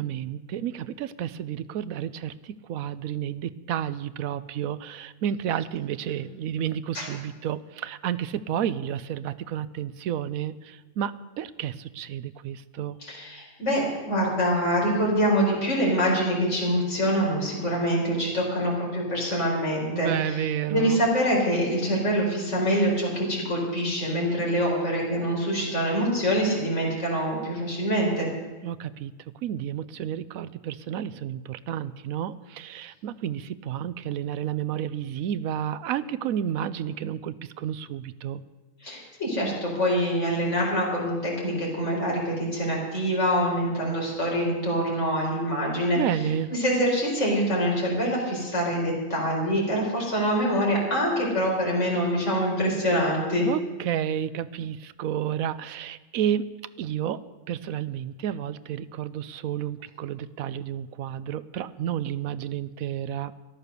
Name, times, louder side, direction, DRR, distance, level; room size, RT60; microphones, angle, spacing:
voice 1, 0.0-13.0 19.9-21.0 28.6-29.1 29.4-38.4 46.0-46.5 53.4-56.5 56.8-57.2 57.5-63.3, right 10 dB, 75° right, 15 dB, 1.0 m, -31 dB
voice 2, 13.0-28.3 38.8-53.5, equal, 50° left, -4 dB, 4.7 m, -25 dB
14.0 x 11.0 x 6.8 m, 1.2 s
omnidirectional pair, 1.6 m